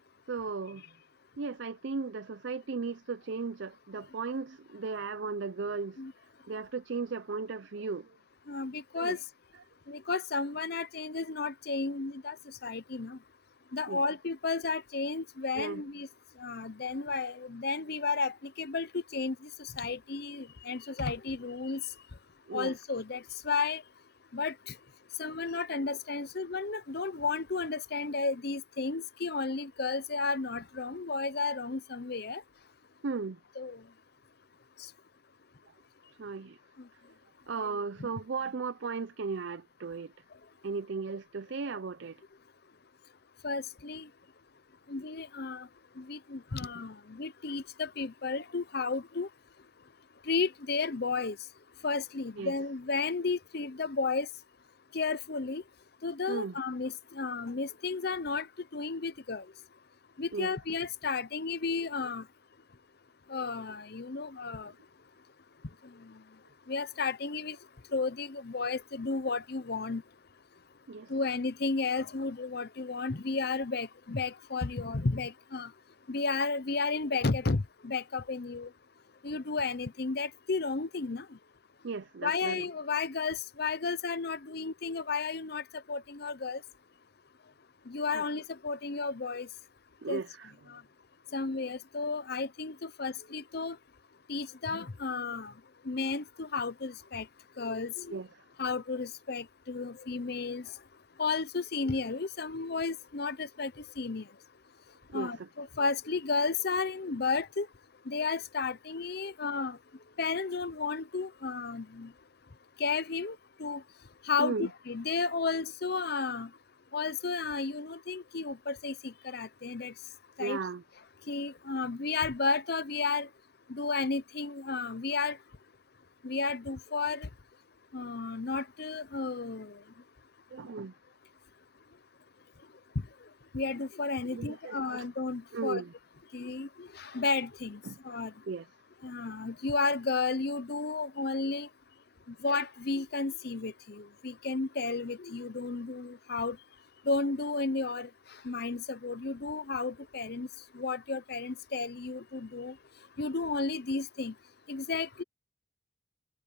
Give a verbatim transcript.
So, yes, I think the society needs to change uh, the points they have on the girls. They have to change their point of view. Uh, So, because because someone are changed is not change the society now. The yes, all peoples are changed when yeah, we uh, then why then we were applicable to change the society and society rules yeah, also. That's why, but someone not understand. Someone don't want to understand uh, these things. Ki only girls are not wrong, boys are wrong somewhere. hmm. So Oh, yeah. Uh, so, what more points can you add to it? Anything else to say about it? firstly, we uh, we uh, we teach the people to how to treat their boys firstly, Yes. then when they treat the boys carefully, so the Hmm. uh, mis, uh, mis things are not doing with girls with Yes. yeah, we are starting we uh, uh, you know uh, we are starting with throw the boys to do what you want, Yes. do anything else would what you want, we are back back for your back uh, we are we are in backup backup in you, you do anything, that's the wrong thing now. Yes. why That's are right. you why girls why girls are not doing thing, why are you not supporting your girls, you are only supporting your boys, Yes. that's why uh, somewhere. So I think to firstly to teach the uh, men to how to respect girls, Yes. how to respect uh, females, also senior, some boys not respecting seniors. uh, Yes. so firstly girls are in birth, they are starting a uh, parents don't want to uh, gave him to how Hmm. to treat. They also uh, also uh, you know think कि ऊपर से ही सीख कर आते हैं, that's types Yeah. कि uh, we are birth or we are do anything uh, we are we are do for uh, not uh, Hmm. we are do for anything uh, don't for Hmm. the bad things or Yes. uh, you are girl, you do only what we can see with you, we can tell with you, don't do how, don't do in your mind support, you do how to parents what your parents tell you to do, you do only these things exactly.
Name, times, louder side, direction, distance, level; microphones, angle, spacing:
voice 1, 0.3-0.8 1.4-6.0 6.5-8.2 9.0-9.2 13.9-14.0 15.5-15.8 22.5-22.8 33.0-33.4 36.1-36.6 37.5-40.1 40.6-42.2 52.4-52.5 56.3-56.5 60.3-60.5 70.9-71.1 81.8-82.7 88.1-88.2 90.0-90.5 98.1-98.4 105.1-105.5 114.4-114.7 120.4-120.8 130.5-130.9 134.3-135.1 135.5-135.9 137.8-138.0 138.4-138.7, right 4 dB, 65° right, 0.6 m, -36 dB
voice 2, 8.5-9.2 9.9-12.4 12.6-13.2 13.7-16.1 16.4-19.3 19.7-21.8 22.5-23.8 24.3-24.5 25.2-32.4 33.6-33.8 38.0-38.1 43.4-44.1 44.9-45.7 46.0-49.3 50.3-51.4 51.8-54.3 54.9-55.6 56.0-58.5 58.7-59.4 60.2-62.2 63.3-64.7 66.7-67.6 67.9-70.0 71.1-75.7 76.1-78.7 79.2-81.2 82.2-85.6 85.9-86.6 87.9-89.5 90.1-90.2 91.3-93.8 94.3-95.5 95.9-97.3 97.6-98.2 98.6-100.6 101.2-103.7 104.0-104.2 105.1-107.7 108.1-109.8 110.2-112.1 112.8-113.8 114.3-116.5 116.9-119.9 120.4-120.6 121.3-123.3 123.7-125.4 126.2-127.3 127.9-129.7 133.5-135.8 136.3-138.3 139.0-141.7 142.4-146.6 147.1-148.1 148.4-150.5 150.7-152.7 153.2-154.3 154.7-155.2, left 4 dB, 55° left, 0.8 m, -33 dB
head